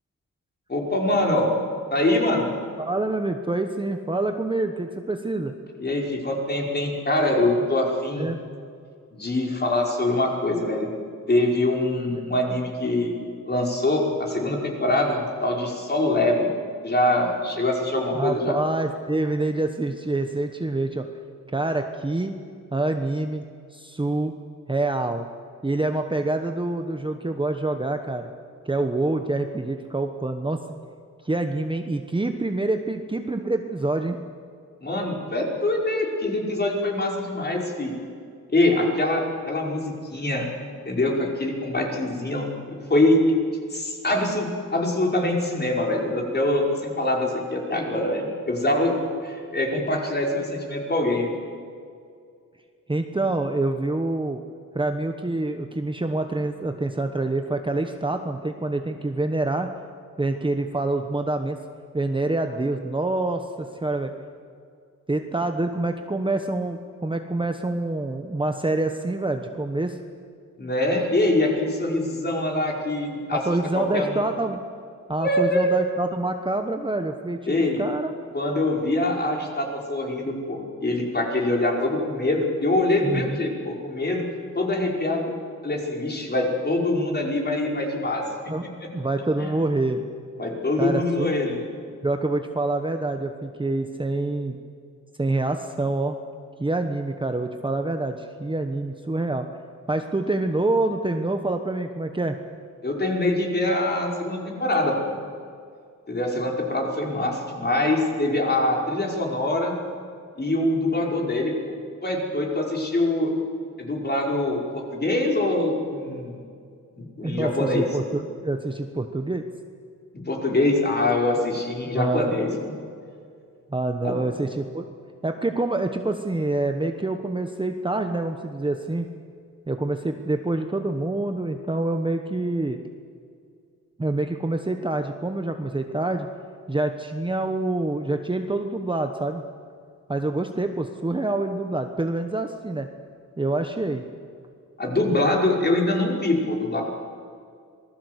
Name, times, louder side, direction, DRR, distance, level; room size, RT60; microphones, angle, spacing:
voice 1, 0.7-1.5 1.9-2.5 5.8-8.3 9.1-10.9 11.3-13.1 13.5-16.5 16.8-18.6 34.8-37.9 38.5-40.5 40.9-43.2 43.7-51.3 70.6-73.4 73.7-74.2 75.2-75.8 77.5-77.8 78.3-84.3 84.5-85.3 85.6-88.3 89.4-89.5 90.4-91.6 102.8-105.2 106.1-109.8 110.4-111.7 112.0-113.3 113.8-116.4 117.0-117.9 120.3-122.8 124.0-124.2 144.8-146.8, left 1 dB, 30° left, 0 dB, 5.3 m, -24 dB
voice 2, 2.8-5.5 8.2-8.4 12.1-12.2 18.1-21.1 21.5-22.4 22.7-23.4 23.7-24.3 24.7-25.3 25.6-28.3 28.6-30.6 31.2-34.2 52.9-54.4 54.7-59.7 60.2-61.6 61.9-64.1 65.1-70.0 73.3-74.6 75.1-78.1 83.0-83.4 88.5-88.6 88.9-90.0 90.8-91.3 92.0-94.6 95.2-96.2 96.6-99.4 99.9-102.4 117.2-119.5 121.9-122.3 123.7-124.8 125.2-129.0 129.7-132.8 134.0-136.3 136.7-139.4 140.1-142.9 143.4-144.0, right 2 dB, 15° right, 5 dB, 1.2 m, -26 dB
27.0 x 20.0 x 8.2 m, 2.3 s
wide cardioid pair, 135°, 32 cm